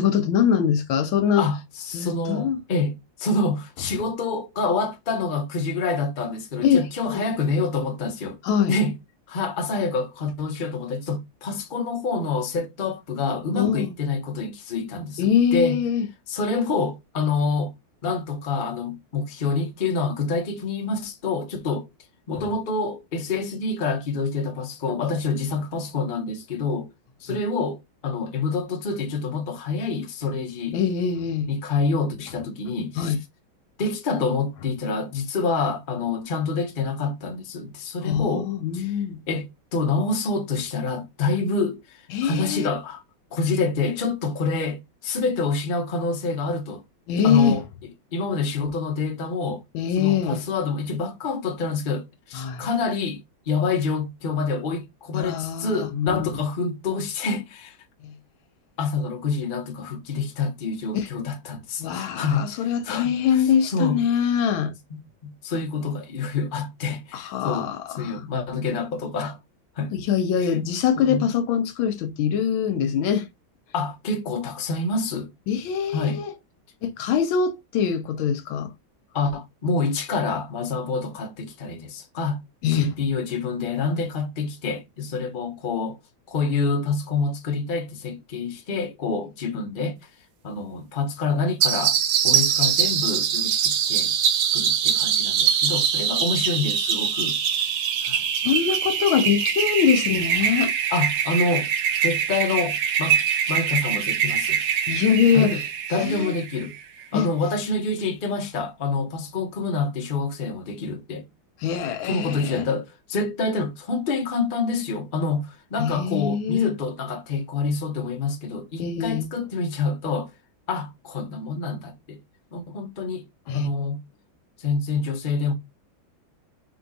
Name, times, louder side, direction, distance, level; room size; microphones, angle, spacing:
voice 1, 0.0-1.5 1.9-2.6 6.6-6.8 7.1-7.2 8.4-8.8 13.5-13.9 15.2-16.1 27.3-27.4 30.7-31.5 33.0-33.2 38.0-39.2 42.1-42.7 47.1-47.6 49.7-50.4 52.3-52.7 55.1-56.3 58.0-58.1 60.9-61.1 61.8-64.7 67.1-68.1 69.9-73.3 75.5-76.3 76.8-78.7 82.6-82.9 98.4-100.7 104.9-105.5 106.0-106.3 107.1-107.3 111.6-112.6 115.8-116.7 118.8-119.3 123.5-123.7, left 8 dB, 80° left, 1.5 m, -23 dB
voice 2, 1.4-8.4 8.7-8.9 9.3-15.8 16.3-17.7 18.0-21.9 22.3-26.9 27.2-30.8 31.5-33.1 33.8-38.9 39.3-43.0 43.3-46.8 47.2-47.6 48.1-49.6 50.0-57.8 58.8-64.0 64.9-69.4 69.8-69.9 70.4-70.5 71.0-71.3 73.7-75.3 75.9-76.2 79.1-82.4 82.7-86.0 86.3-90.0 90.4-92.0 92.2-94.1 94.4-97.4 98.0-98.2 100.9-101.7 102.0-103.2 103.5-104.6 105.3-105.6 105.9-106.7 107.1-111.3 112.0-120.3 120.7-122.2 122.5-123.3 123.5-124.0 124.6-125.5, left 4 dB, 40° left, 0.7 m, -27 dB
sound 1, 91.6-106.8, right 8 dB, 85° right, 1.6 m, -23 dB
4.2 x 2.8 x 4.0 m
omnidirectional pair, 2.2 m